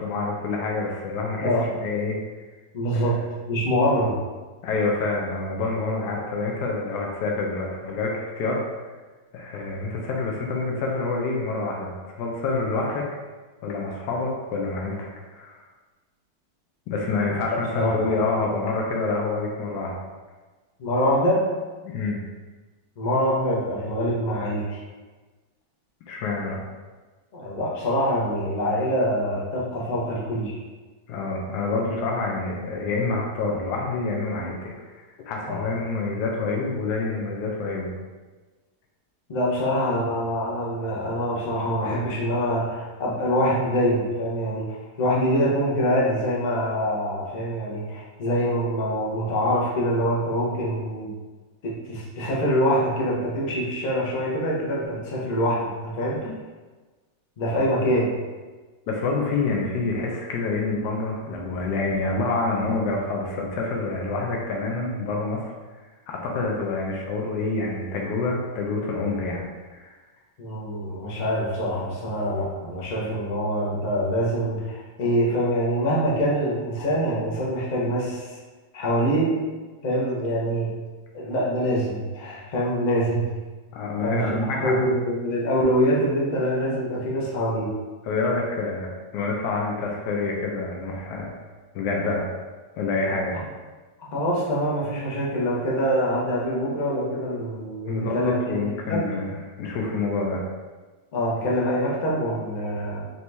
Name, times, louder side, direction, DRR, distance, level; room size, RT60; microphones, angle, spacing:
voice 1, 0.0-2.2 2.9-3.1 4.6-8.8 9.3-13.1 13.6-15.6 16.9-20.0 21.8-22.2 26.1-26.6 31.1-37.9 56.2-56.3 58.9-65.5 66.1-69.4 69.7-70.0 83.7-84.8 88.0-91.3 91.7-92.3 92.8-93.4 97.9-100.5, left 3 dB, 75° left, -1 dB, 1.2 m, -27 dB
voice 2, 2.7-3.2 3.5-4.2 17.5-18.2 20.8-21.5 23.0-24.8 27.3-30.6 35.4-35.7 39.3-51.1 51.6-56.3 57.4-58.1 70.4-78.4 78.7-79.3 79.8-80.7 81.1-83.3 84.0-87.7 94.1-98.6 98.9-99.1 101.1-103.0, equal, 40° left, -4 dB, 0.6 m, -25 dB
4.1 x 3.0 x 3.3 m, 1.3 s
omnidirectional pair, 1.9 m